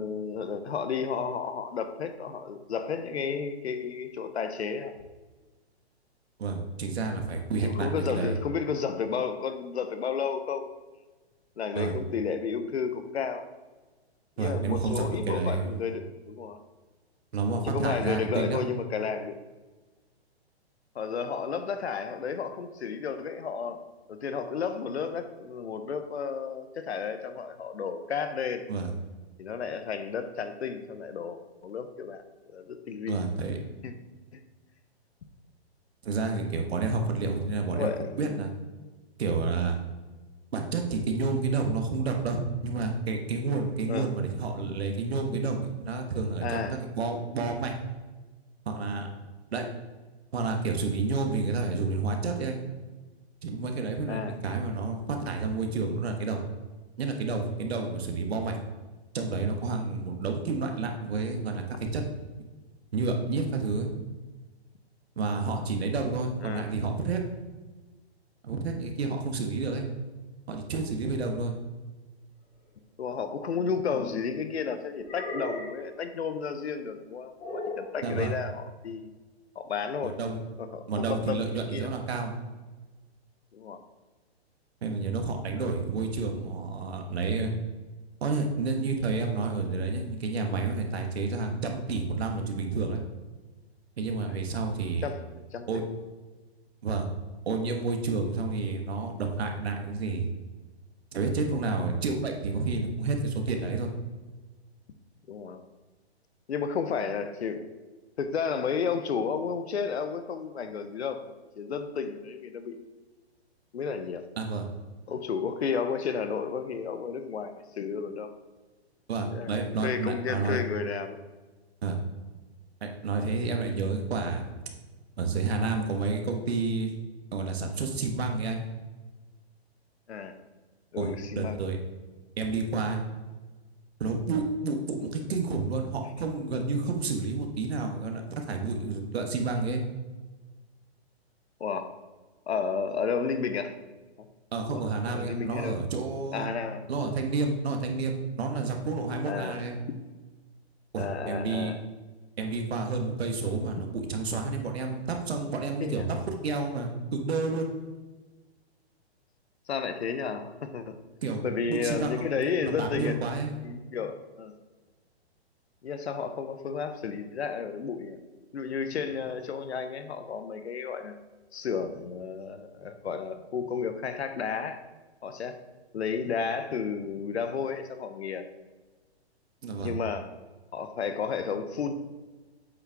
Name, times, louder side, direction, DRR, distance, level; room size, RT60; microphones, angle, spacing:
voice 1, 0.0-4.9 7.5-10.7 11.6-13.5 14.4-16.6 17.6-19.3 20.9-23.8 24.1-28.7 29.4-32.2 32.5-33.2 33.8-33.9 34.3-34.4 37.7-38.4 43.9-44.1 46.4-46.8 54.1-54.4 66.4-66.7 73.0-79.1 79.5-80.2 80.6-81.9 83.5-83.8 85.5-85.7 94.3-94.4 95.0-95.8 105.3-105.6 106.5-107.6 108.2-112.8 113.7-114.3 115.1-118.3 119.3-119.5 119.8-121.2 130.1-130.4 130.9-131.6 141.6-141.9 142.5-143.7 144.2-144.3 144.7-145.8 146.3-146.8 149.3-149.6 149.9-150.0 151.0-151.8 155.8-156.1 159.7-161.0 161.4-163.2 163.6-164.5 165.8-168.2 168.5-171.2 171.5-174.8 175.2-175.6 175.9-178.5 179.8-180.3 180.7-181.9, left 6 dB, 75° left, 9 dB, 0.9 m, -32 dB
voice 2, 6.4-8.4 11.7-11.9 14.4-15.8 17.3-18.6 28.7-28.9 33.1-33.6 36.0-37.9 38.2-38.5 39.2-39.8 40.5-47.7 48.6-49.1 49.5-49.6 50.3-52.6 53.4-56.4 57.0-58.6 59.1-62.0 62.9-63.9 65.2-67.2 68.4-69.8 70.5-71.5 78.0-78.3 80.0-80.4 80.9-82.4 84.8-87.5 88.2-93.0 94.0-95.1 95.7-95.8 96.8-97.1 97.5-100.3 101.1-103.9 114.4-114.7 119.1-120.6 121.8-122.0 122.8-124.5 125.2-126.9 127.3-128.6 131.0-131.1 131.3-131.8 132.4-133.0 134.0-139.8 144.5-146.5 146.9-149.8 150.9-151.7 152.4-156.2 156.4-157.7 161.2-161.4 161.7-162.2 162.6-163.5 179.6-179.9, right 4 dB, 70° right, 4 dB, 1.5 m, -30 dB
sound 1, 73.5-74.3 75.0-75.9 77.4-77.9, left 2 dB, 20° left, 1.9 m, -36 dB
8.1 x 5.7 x 3.5 m, 1.3 s
hypercardioid pair, 140°, 33 cm